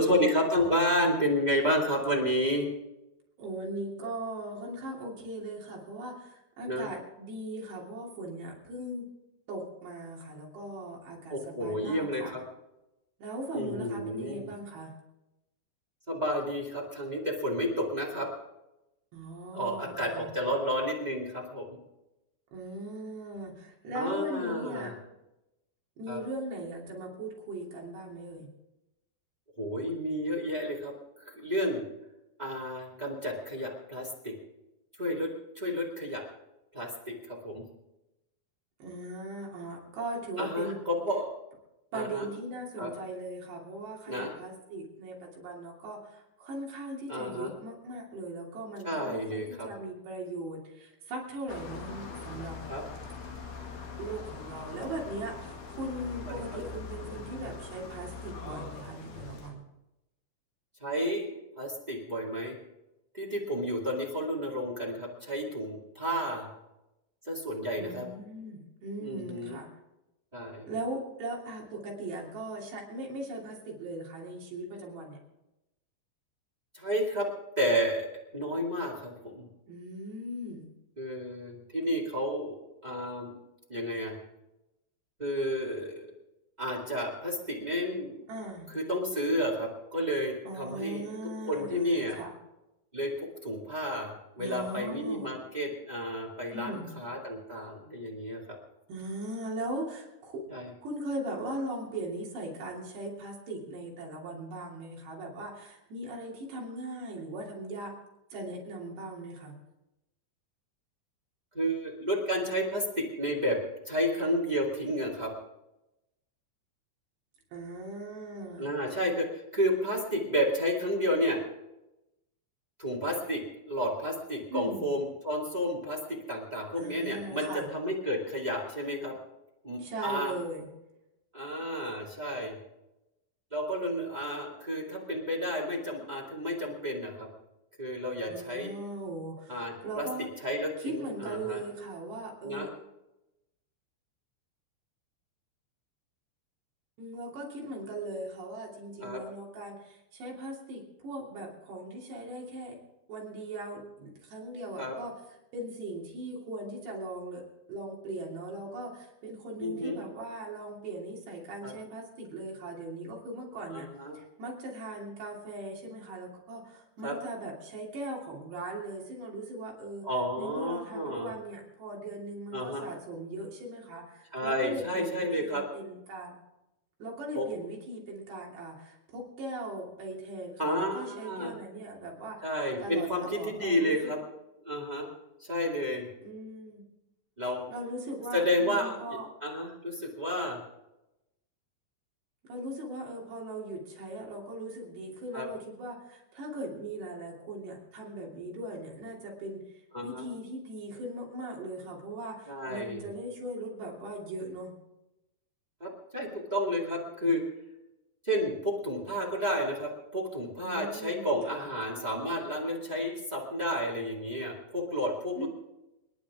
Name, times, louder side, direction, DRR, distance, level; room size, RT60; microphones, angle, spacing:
voice 1, 0.0-2.7 6.7-6.9 11.3-12.4 13.5-14.4 16.1-18.3 19.5-21.8 23.9-24.9 26.1-26.2 29.6-30.9 31.2-31.8 32.4-34.3 35.0-36.2 36.7-37.7 40.4-41.3 41.9-42.3 42.8-42.9 44.1-44.3 47.1-47.5 48.8-49.7 52.7-52.8 56.3-56.4 60.8-62.6 63.1-66.5 67.3-68.1 69.0-69.6 70.3-70.6 76.7-77.3 77.6-78.1 78.3-79.5 81.0-82.6 82.8-83.3 83.7-84.1 85.2-86.1 86.6-88.1 88.7-91.0 91.5-92.2 92.9-93.1 93.4-98.6 100.5-100.7 111.5-113.6 113.8-115.3 118.6-121.4 122.8-129.2 129.6-130.3 131.3-132.5 133.5-137.3 137.8-138.7 139.5-140.1 140.4-141.6 142.4-142.7 149.0-149.2 154.8-154.9 159.6-160.0 161.6-161.7 163.7-164.2 167.0-167.2 170.0-171.3 172.5-172.9 174.3-175.6 177.3-177.5 180.6-181.5 182.4-184.2 184.6-185.1 185.4-186.1 187.4-187.6 188.3-190.6 195.3-195.5 199.9-200.2 202.5-203.0 205.8-207.4 208.2-215.5, equal, 40° right, -2 dB, 0.6 m, -31 dB
voice 2, 3.4-9.1 9.5-12.3 13.2-14.9 19.1-20.3 22.5-24.9 26.0-28.5 38.8-40.8 41.9-52.6 54.0-59.6 67.8-69.7 70.7-75.2 79.7-80.7 88.3-88.7 90.4-92.3 94.4-95.3 96.5-96.9 98.9-100.4 100.8-107.9 108.3-109.6 117.5-118.7 124.5-124.9 126.8-127.7 129.8-130.7 138.3-140.3 140.8-142.7 147.0-152.8 153.1-155.1 155.5-157.4 157.7-163.8 164.1-170.0 170.4-176.3 177.0-182.4 182.8-184.1 186.2-186.8 187.7-189.3 192.5-204.7 210.6-211.7 215.4-215.5, right 1 dB, 70° right, -2 dB, 5.0 m, -39 dB
sound 1, 51.5-59.5, left 4 dB, 65° left, 4.0 m, -42 dB
29.5 x 10.5 x 3.7 m, 0.94 s
omnidirectional pair, 5.1 m